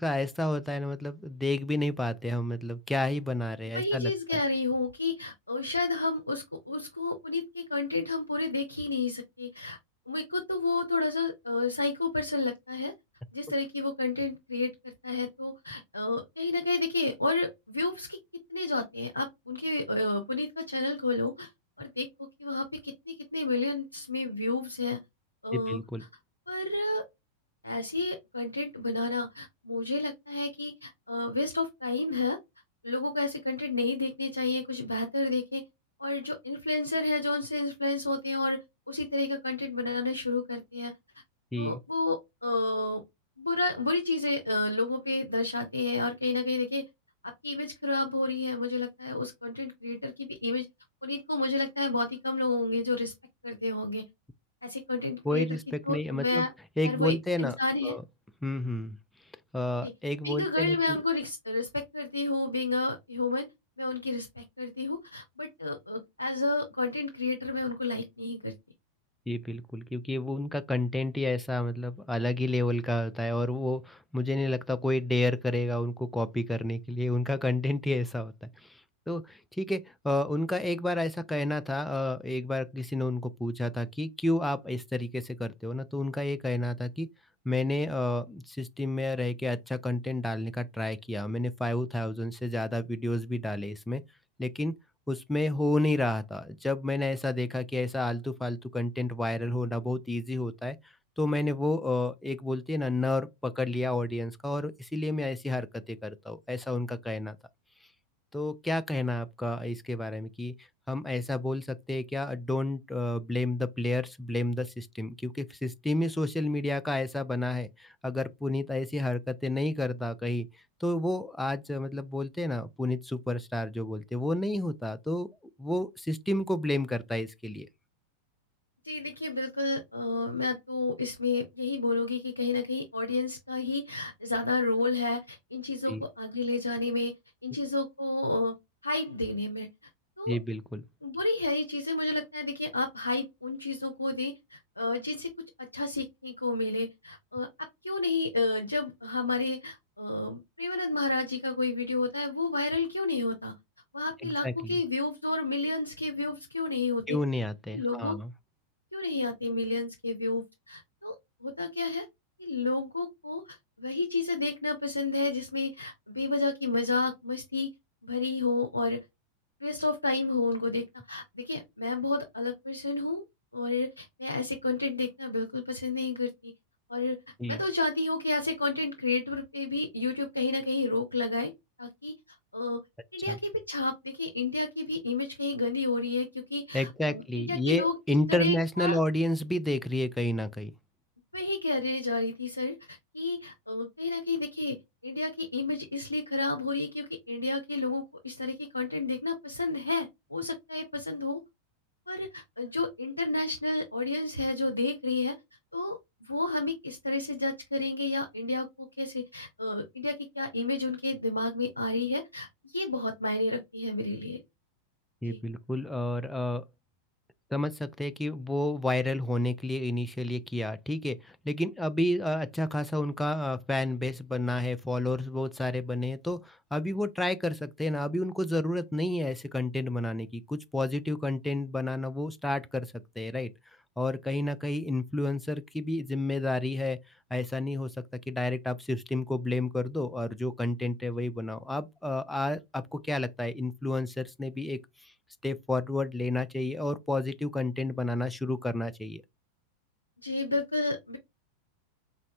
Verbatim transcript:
का ऐसा होता है ना मतलब देख भी नहीं पाते हम मतलब क्या ही बना रहे हैं मैं ये ऐसा चीज़ लगता है। कह रही हूँ कि अ, शायद हम उसको उसको पुनीत के कंटेंट हम पूरे देख ही नहीं सकते। मेरे को तो वो थोड़ा-सा अ, साइको पर्सन लगता है, जिस तरह की वो कंटेंट क्रिएट करता है। तो अ, कहीं न कहीं देखिए, और व्यूज़ के कितने जाते हैं, आप उनके अ, पुनीत का चैनल खोलो और देखो कि वहाँ पे कितने-कितने मिलियंस में व्यूज़ हैं। अ, जी, बिल्कुल। पर ऐसे कंटेंट बनाना मुझे लगता है कि वेस्ट ऑफ टाइम है। लोगों को ऐसे कंटेंट नहीं देखने चाहिए, कुछ बेहतर देखें। और जो इन्फ्लुएंसर है जो उनसे इन्फ्लुएंस होते हैं और उसी तरह का कंटेंट बनाना शुरू करते हैं, तो जी, वो अ, बुरा बुरी चीज़ें अ, लोगों पे दर्शाते हैं। और कहीं न कहीं देखिए, आपकी इमेज खराब हो रही है, मुझे लगता है उस कंटेंट क्रिएटर की भी इमेज। पुनीत को मुझे लगता है बहुत ही कम लोग होंगे जो रिस्पेक्ट करते होंगे ऐसे कंटेंट कोई क्रिएटर की। रिस्पेक्ट तो नहीं है मैं, मतलब खैर एक वो एक बोलते हैं ना इंसान ही है। अ, हुँ, हुँ। अ, जी, एक बीइंग अ बोलते हैं ना गर्ल मैं कि उनको रिस रिस्पेक्ट करती हूँ, बीइंग अ ह्यूमन मैं उनकी रिस्पेक्ट करती हूँ, but a, as a content creator मैं उनको लाइक नहीं करती। जी, बिल्कुल, क्योंकि वो उनका कंटेंट ही ऐसा मतलब अलग ही लेवल का होता है और वो मुझे नहीं लगता कोई डेयर करेगा उनको कॉपी करने के लिए, उनका कंटेंट ही ऐसा होता है। तो ठीक है अ, उनका एक बार ऐसा कहना था अ, एक बार किसी ने उनको पूछा था कि क्यों आप इस तरीके से करते हो ना? तो उनका ये कहना था कि मैंने अ, सिस्टम में रह के अच्छा कंटेंट डालने का ट्राई किया। मैंने फ़ाइव थाउज़ेंड से ज़्यादा वीडियोज़ भी डाले इसमें, लेकिन उसमें हो नहीं रहा था। जब मैंने ऐसा देखा कि ऐसा आलतू-फालतू कंटेंट वायरल होना बहुत ईज़ी होता है, तो मैंने वो अ, एक बोलती है ना नर्व पकड़ लिया ऑडियंस का और इसीलिए मैं ऐसी हरकतें करता हूँ, ऐसा उनका कहना था। तो क्या कहना है आपका इसके बारे में कि हम ऐसा बोल सकते हैं क्या don't blame the players blame the system क्योंकि सिस्टम ही सोशल मीडिया का ऐसा बना है अगर पुनीत ऐसी हरकतें नहीं करता कहीं तो वो आज मतलब बोलते हैं ना पुनीत सुपरस्टार जो बोलते हैं वो नहीं होता तो वो सिस्टम को ब्लेम करता है इसके लिए। जी देखिए, बिल्कुल अ, मैं तो इसमें यही बोलूँगी कि कहीं न कहीं ऑडियंस का ही ज़्यादा रोल है इन चीज़ों जी। को आगे ले जाने में, इन चीज़ों को अ, हाइप देने में। जी, तो बिल्कुल। बुरी है ये चीज़ें, मुझे लगता है देखिए, आप हाइप उन चीज़ों को दें अ, जिनसे कुछ अच्छा सीखने को मिले। अ, आप क्यों नहीं अ, जब हमारे अ, प्रेमानंद महाराज जी का कोई वीडियो होता है वो वायरल क्यों नहीं होता? वहाँ पे लाखों एग्जैक्टली। के व्यूज़ और मिलियंस के व्यूज़ क्यों नहीं होते? क्यों नहीं आते? लोगों हाँ। क्यों नहीं आते मिलियंस के व्यूज? तो होता क्या है कि लोगों को वही चीज़ें देखना पसंद है जिसमें बेवजह की मजाक मस्ती भरी हो और वेस्ट ऑफ टाइम हो उनको देखना। देखिए, मैं बहुत अलग पर्सन हूँ और मैं ऐसे कंटेंट देखना बिल्कुल पसंद नहीं करती। और मैं जी। तो चाहती हूँ कि ऐसे कंटेंट क्रिएटर पे भी यूट्यूब कहीं ना कहीं रोक लगाए, ताकि अ, इंडिया अच्छा। की भी छाप, देखिए इंडिया की भी इमेज कहीं गंदी हो रही है, क्योंकि अ, एग्जैक्टली इंडिया के ये लोग इस तरह इंटरनेशनल का, ऑडियंस भी देख रही है कहीं ना कहीं। वही कहने जा रही थी सर कि अ, कहीं न कहीं देखिए, इंडिया की इमेज इसलिए ख़राब हो रही है क्योंकि इंडिया के लोगों को इस तरह के कंटेंट देखना पसंद है। हो सकता है पसंद हो, पर जो इंटरनेशनल ऑडियंस है जो देख रही है, तो वो हमें किस तरह से जज करेंगे या इंडिया को कैसे अ, इंडिया की क्या इमेज उनके दिमाग में आ रही है, ये बहुत मायने रखती है मेरे लिए। जी, जी। बिल्कुल और अ, समझ सकते हैं कि वो वायरल होने के लिए इनिशियल ये किया, ठीक है। लेकिन अभी अ, अच्छा खासा उनका अ, फैन बेस बना है, फॉलोअर्स बहुत सारे बने हैं, तो अभी वो ट्राई कर सकते हैं ना, अभी उनको ज़रूरत नहीं है ऐसे कंटेंट बनाने की, कुछ पॉजिटिव कंटेंट बनाना वो स्टार्ट कर सकते हैं, राइट? और कहीं न कहीं इन्फ्लुएंसर की भी ज़िम्मेदारी है, ऐसा नहीं हो सकता कि डायरेक्ट आप सिस्टम को ब्लेम कर दो और जो कंटेंट है वही बनाओ। आप अ, आ आपको क्या लगता है इन्फ्लुएंसर्स ने भी एक स्टेप फॉरवर्ड लेना चाहिए और पॉजिटिव कंटेंट बनाना शुरू करना चाहिए। जी, बिल्कुल।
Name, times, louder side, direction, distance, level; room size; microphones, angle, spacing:
voice 1, 0.0-4.4 25.5-26.0 41.5-41.8 55.2-56.4 56.8-57.6 57.8-58.0 58.4-59.0 59.5-61.0 69.3-78.8 79.1-87.1 87.5-94.0 94.4-94.7 95.1-107.4 108.3-120.5 120.8-125.3 125.6-127.7 135.9-136.0 140.3-140.8 154.2-154.7 157.1-158.3 177.4-177.6 183.3-183.4 186.7-190.7 215.2-216.6 217.5-233.5 234.0-237.0 237.3-238.0 238.3-245.1 245.4-249.2, left 1 dB, 5° left, 0.4 m, -31 dB
voice 2, 3.7-9.8 10.1-12.9 13.3-18.2 18.5-21.5 21.8-22.1 22.4-25.0 25.4-25.8 26.5-27.0 27.6-32.4 32.8-35.6 36.0-38.6 38.9-40.9 41.6-43.0 43.4-46.8 47.2-50.7 51.0-53.1 53.4-54.0 54.6-55.6 55.9-56.5 56.8-58.0 59.8-59.9 60.2-63.5 63.8-68.5 128.8-137.1 137.4-138.5 138.8-139.7 140.2-140.4 141.0-145.3 145.6-153.5 153.9-157.2 157.7-158.2 158.9-161.1 161.4-162.1 162.4-167.7 168.0-169.0 169.6-173.2 173.5-176.5 176.9-177.2 177.5-181.5 181.8-182.1 182.5-182.8 183.1-188.0 188.3-189.0 191.3-194.8 195.0-201.4 202.1-205.3 205.7-214.4 215.2-215.4 250.2-251.2, left 3 dB, 85° left, 0.5 m, -30 dB
4.0 x 3.1 x 2.7 m
figure-of-eight pair, 90°, 0 cm